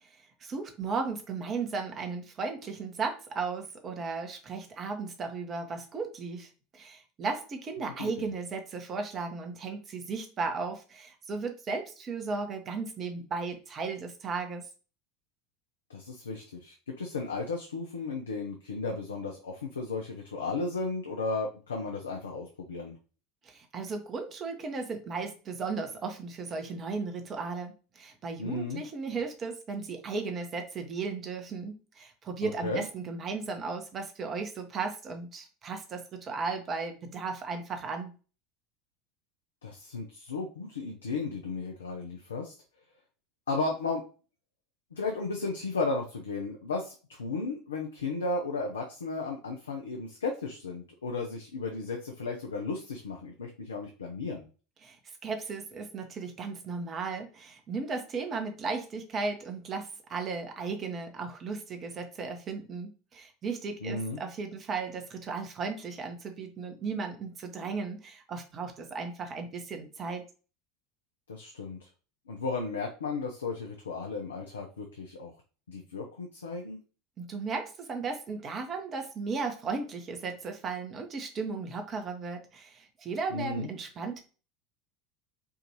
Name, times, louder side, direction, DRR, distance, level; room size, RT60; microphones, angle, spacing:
voice 1, 0.0-14.7 23.4-38.2 54.8-55.0 55.2-70.3 77.2-84.2, right 4 dB, 35° right, 5 dB, 1.0 m, -35 dB
voice 2, 15.9-22.9 28.4-28.8 32.4-32.9 39.6-42.5 43.5-44.0 44.9-54.5 63.8-64.2 71.3-71.9 72.3-75.3 75.7-76.8 83.3-83.7, left 3 dB, 80° left, 1 dB, 0.6 m, -34 dB
4.6 x 2.6 x 3.0 m, 0.35 s
figure-of-eight pair, 75°, 0 cm